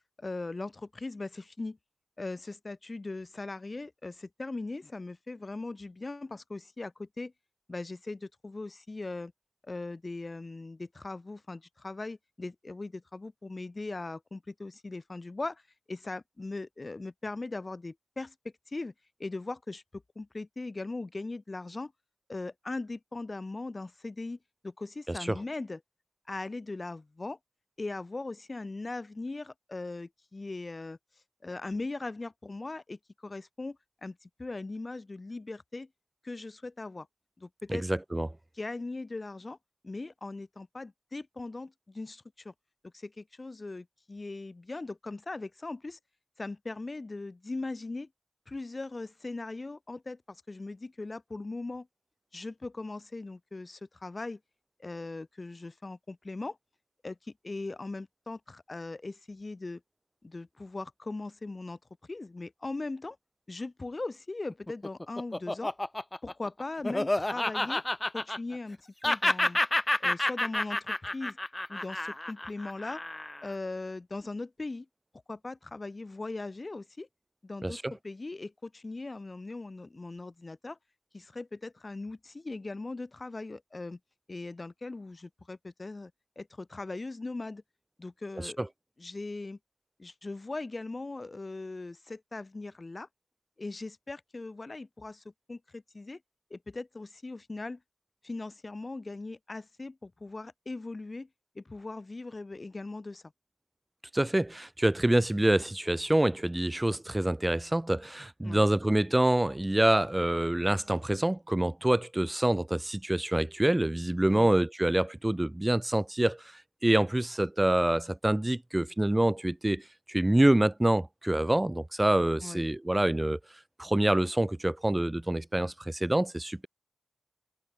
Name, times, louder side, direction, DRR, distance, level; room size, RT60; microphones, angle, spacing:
voice 1, 0.2-1.8 2.2-7.3 7.7-9.3 9.7-15.6 15.9-18.3 18.7-18.9 19.2-21.9 22.3-24.4 24.6-25.8 26.3-27.4 27.8-31.0 31.4-35.9 36.2-37.1 37.4-37.8 38.6-39.6 39.8-42.5 42.9-46.0 46.4-48.1 48.5-51.9 52.3-54.4 54.8-56.6 57.0-59.8 60.2-61.8 62.1-63.2 63.5-65.7 66.2-67.8 68.1-68.8 69.0-69.6 70.0-71.4 71.7-73.0 73.4-74.9 75.3-77.1 77.4-80.8 81.1-84.0 84.3-86.1 86.4-87.6 88.0-88.6 89.0-89.6 90.0-93.1 93.6-96.2 96.5-97.8 98.2-101.3 101.5-103.2 108.4-108.6 114.3-114.5 122.4-122.6, left 3 dB, 50° left, 0.9 m, -39 dB
voice 2, 37.7-38.3 77.6-77.9 88.4-88.7 104.1-119.8 120.1-123.4 123.8-126.7, right 1 dB, 20° right, 0.7 m, -26 dB
Laughter, 64.5-68.8 69.0-73.5, left 1 dB, 25° left, 1.6 m, -30 dB
open air
wide cardioid pair, 50°, 0 cm